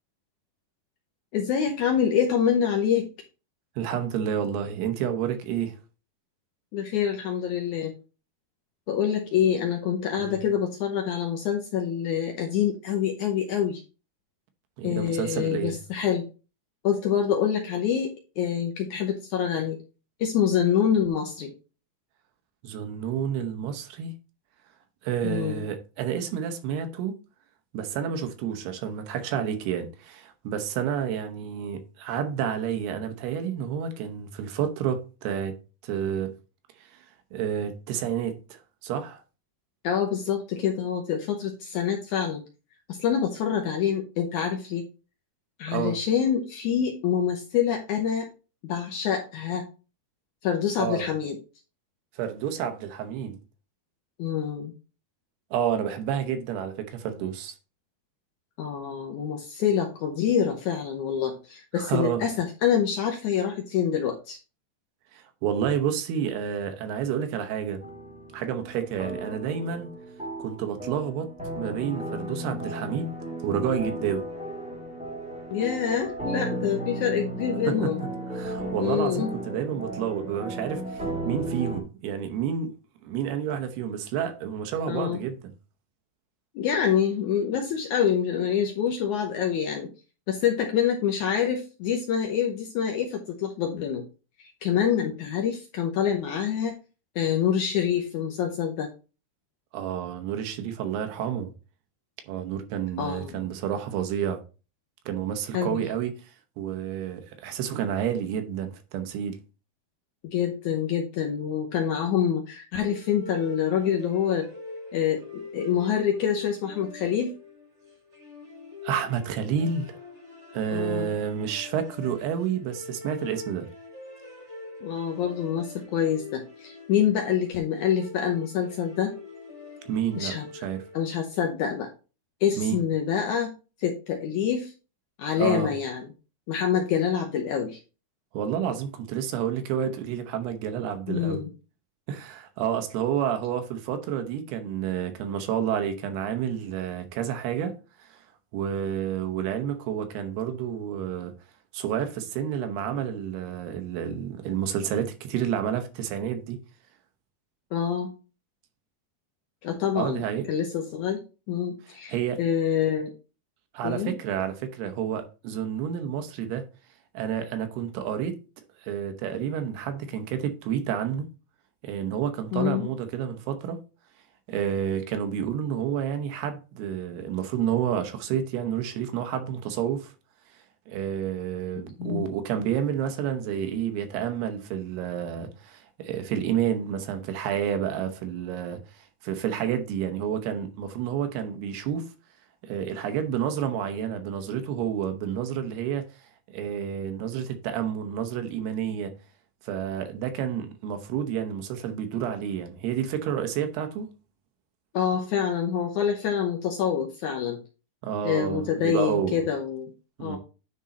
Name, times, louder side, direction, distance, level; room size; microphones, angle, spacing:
voice 1, 1.3-3.1 6.7-8.0 8.9-13.8 14.8-16.3 16.8-19.8 20.2-21.5 25.2-25.6 39.8-42.4 42.9-44.8 45.6-48.3 48.6-49.6 50.4-51.4 54.2-54.7 58.6-64.4 75.5-78.0 78.8-79.3 84.9-85.2 86.6-89.9 90.3-94.0 94.4-96.8 97.2-98.9 103.0-103.4 105.5-105.9 110.2-114.5 114.9-117.3 120.7-121.1 124.8-129.1 130.2-130.5 130.9-131.9 132.4-133.5 133.8-134.7 135.2-136.1 136.5-137.8 141.1-141.5 157.7-158.1 159.6-160.2 160.5-163.1 163.8-164.1 172.5-172.9 182.0-182.3 204.9-207.6 208.2-209.9 210.2-210.4, left 8 dB, 75° left, 1.8 m, -26 dB
voice 2, 3.8-5.8 10.2-10.4 14.8-15.8 22.6-24.1 25.0-27.2 27.7-35.5 35.8-36.3 36.8-37.1 37.3-39.2 45.7-46.0 50.8-51.1 52.1-53.4 55.5-57.6 61.7-62.3 65.1-67.8 68.3-69.9 70.4-71.3 71.5-73.1 73.4-74.2 77.7-77.9 78.3-82.7 83.0-85.5 99.7-101.5 102.3-104.4 105.1-109.4 118.8-120.0 120.5-123.7 129.9-130.3 130.6-130.8 132.6-132.8 135.3-135.7 138.3-141.4 142.1-147.7 148.0-148.2 148.5-151.3 151.7-156.6 160.0-160.5 161.9-162.4 163.7-166.7 167.1-168.4 168.8-171.3 171.8-173.8 174.5-180.1 180.9-192.1 192.6-196.1 196.5-199.1 199.6-204.1 208.0-209.4 210.2-210.4, right 9 dB, 90° right, 3.0 m, -30 dB
sound 1, 67.8-81.8, right 1 dB, 5° right, 0.7 m, -35 dB
Small phrase, 112.8-131.3, left 3 dB, 30° right, 1.4 m, -43 dB
9.8 x 3.9 x 4.1 m
omnidirectional pair, 4.5 m